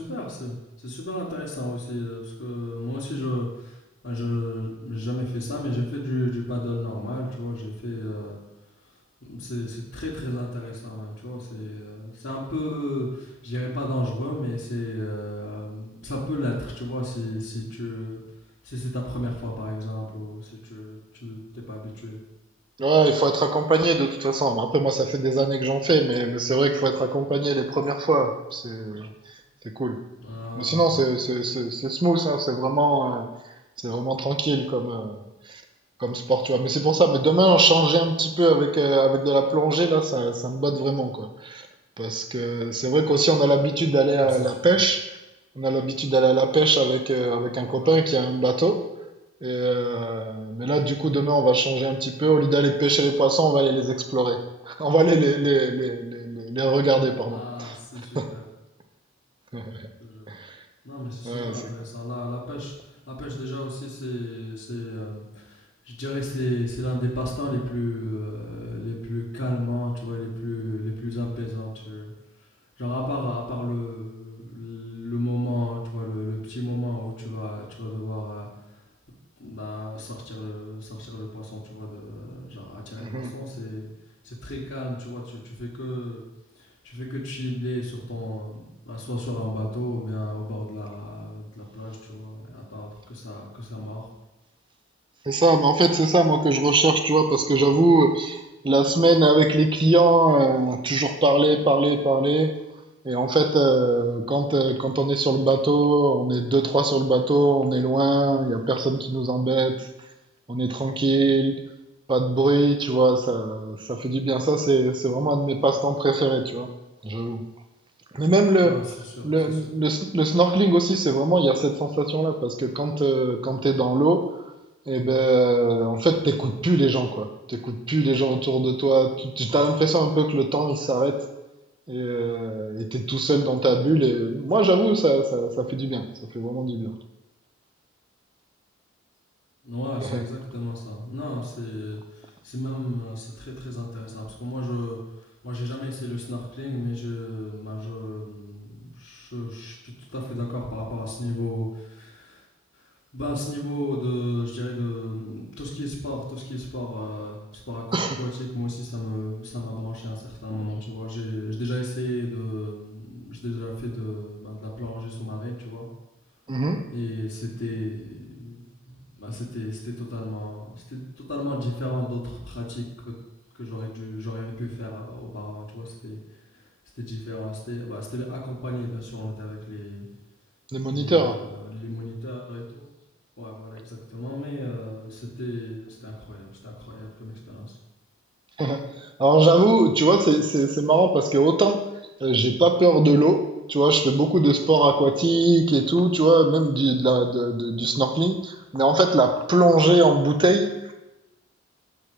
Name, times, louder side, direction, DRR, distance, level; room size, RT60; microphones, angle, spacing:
voice 1, 0.0-8.4 9.2-18.2 18.6-22.2 30.2-31.0 44.2-44.8 47.8-48.0 57.3-58.5 60.0-60.3 60.8-72.1 72.8-78.8 79.4-83.9 84.2-86.2 86.5-88.6 88.8-94.0 118.6-119.6 139.6-145.0 145.4-152.5 152.7-157.8 158.2-165.9 166.9-173.1 173.5-176.2 176.5-176.6 177.0-180.1 180.9-182.9 183.4-187.7, left 1 dB, 60° left, -8 dB, 1.3 m, -33 dB
voice 2, 22.8-29.1 29.8-30.0 30.6-33.3 33.8-35.6 36.0-41.6 42.0-45.1 45.6-48.8 49.4-54.4 54.7-57.7 58.1-58.3 59.5-59.9 60.3-60.5 61.2-61.6 83.0-83.3 95.3-102.5 103.0-109.9 110.5-111.5 112.1-116.7 117.0-117.4 118.1-118.7 119.2-124.2 124.9-131.2 131.9-136.1 136.3-136.9 140.1-140.2 157.9-158.2 166.5-166.8 180.7-181.4 188.6-191.8 192.2-193.4 193.7-200.9, right 2 dB, 25° right, 7 dB, 0.6 m, -21 dB
7.3 x 4.8 x 4.8 m, 0.99 s
head